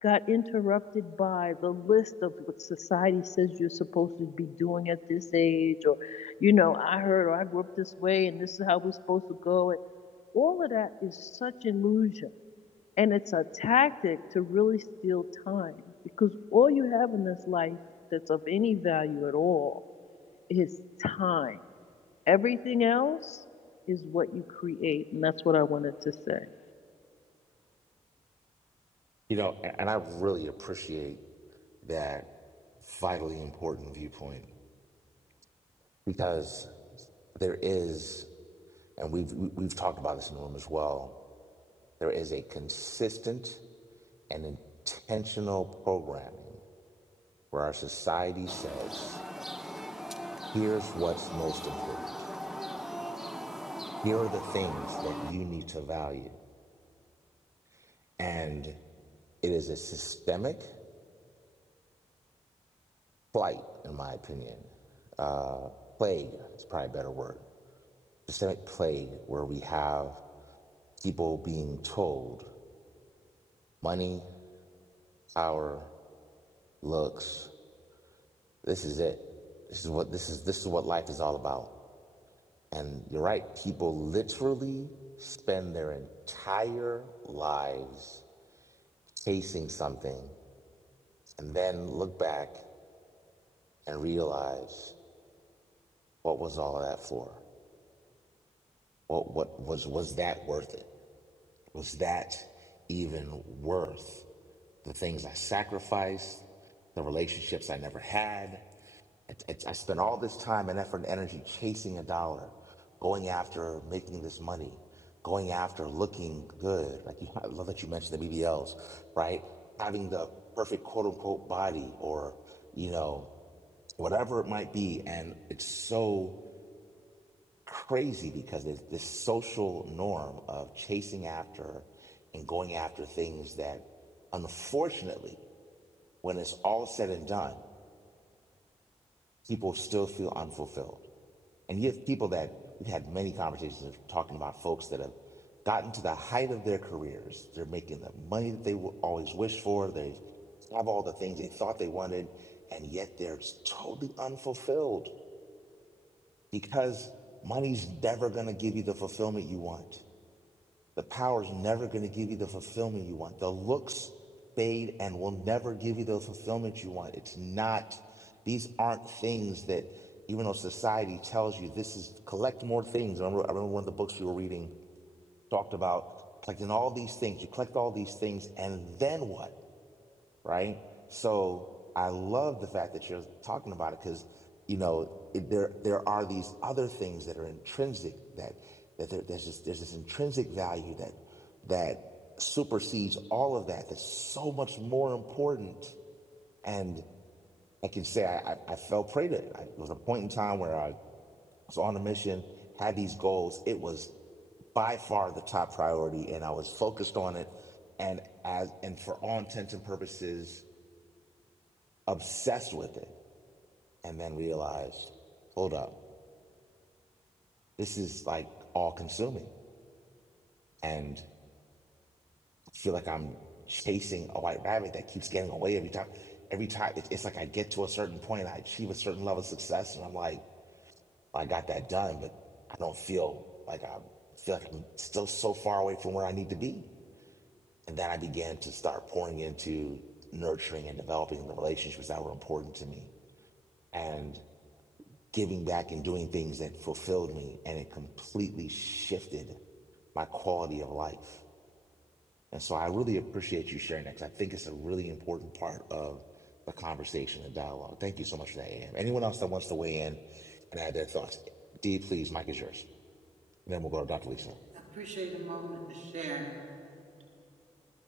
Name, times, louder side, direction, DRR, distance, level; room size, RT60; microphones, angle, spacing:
voice 1, 0.0-2.3 2.6-9.8 10.3-12.3 13.0-15.7 16.2-17.8 18.1-19.8 20.5-20.7 21.0-21.6 22.3-23.4 23.9-26.5, left 8 dB, 65° left, 20 dB, 0.4 m, -27 dB
voice 2, 29.3-31.2 31.8-32.2 32.8-34.5 36.1-37.1 37.4-38.3 39.0-41.1 42.0-43.6 44.3-44.6 44.9-46.6 47.5-49.2 50.5-52.3 54.0-56.4 57.7-57.9 58.2-58.8 59.4-60.8 63.3-64.7 65.2-65.7 66.0-67.4 68.3-70.2 71.0-72.5 73.8-74.3 75.3-75.9 76.8-77.5 78.6-79.2 79.7-81.7 82.7-84.9 85.2-88.2 89.2-90.3 91.4-92.6 93.8-94.9 96.2-97.4 99.1-100.8 101.7-104.2 104.8-106.4 107.0-109.0 109.5-112.7 113.0-123.3 124.0-126.3 127.7-133.8 134.3-135.4 136.2-137.6 139.4-141.0 141.7-142.5 142.8-145.1 145.7-150.2 150.7-155.1 156.5-157.1 157.4-160.0 161.0-164.1 164.6-174.7 175.5-176.1 176.4-179.5 180.4-180.8 181.1-181.6 181.9-185.1 185.3-192.0 192.4-196.0 196.6-197.0 197.8-201.0 201.7-202.4 202.7-204.1 204.7-210.6 212.1-213.1 214.0-215.1 215.6-215.9 217.8-218.5 218.7-219.5 220.8-221.3 222.7-223.4 223.7-230.4 230.8-230.9 231.3-232.3 232.8-234.1 234.4-236.8 237.9-240.0 240.3-243.1 243.9-244.4 245.3-249.6 250.1-251.4 252.5-256.2 256.7-261.4 261.8-262.8 263.7-264.6, right 2 dB, 25° right, 17 dB, 0.9 m, -34 dB
sound 1, 48.5-55.3, equal, 5° right, 1.5 m, -39 dB
voice 3, 264.7-266.5, right 3 dB, 75° right, 3 dB, 4.1 m, -39 dB
20.5 x 20.0 x 9.5 m, 2.6 s
cardioid pair, 50°, 12 cm